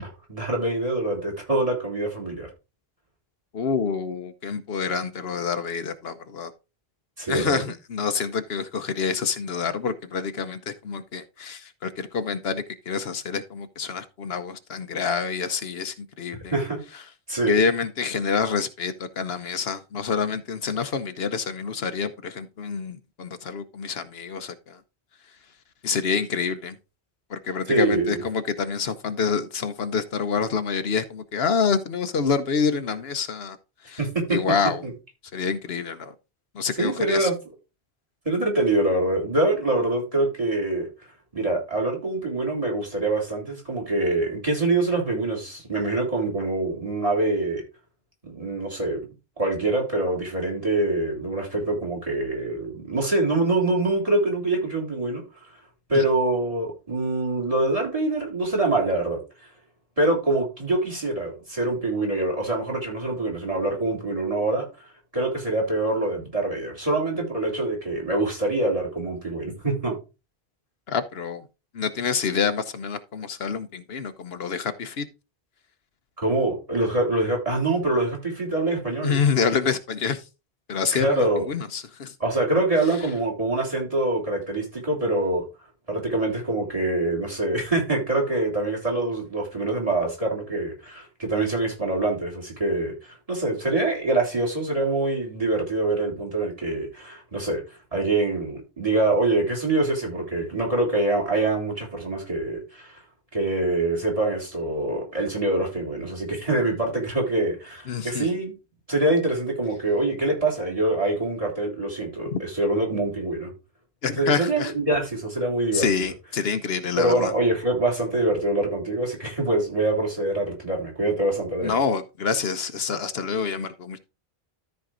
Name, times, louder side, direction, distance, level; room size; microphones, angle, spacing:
voice 1, 0.0-2.5 7.2-7.7 16.5-16.8 17.3-17.6 27.7-28.2 34.0-34.4 34.8-34.9 36.8-37.3 38.3-40.9 41.3-47.6 48.3-49.0 49.4-55.2 55.9-59.2 60.0-70.0 76.2-79.2 80.9-81.4 82.2-85.4 85.9-97.6 97.9-103.0 103.3-108.5 108.9-113.5 114.1-116.1 117.0-121.7, right 2 dB, 35° right, 3.6 m, -25 dB
voice 2, 3.5-6.5 7.3-16.5 17.4-24.8 25.8-26.8 27.3-33.6 33.8-34.0 34.3-34.8 35.3-36.1 36.5-37.3 55.9-56.0 70.9-71.4 71.7-75.1 79.0-80.2 80.7-82.1 107.9-108.3 112.3-112.4 114.0-114.7 115.7-117.3 121.6-124.0, left 5 dB, 80° left, 1.1 m, -27 dB
13.5 x 4.5 x 3.8 m
omnidirectional pair, 1.0 m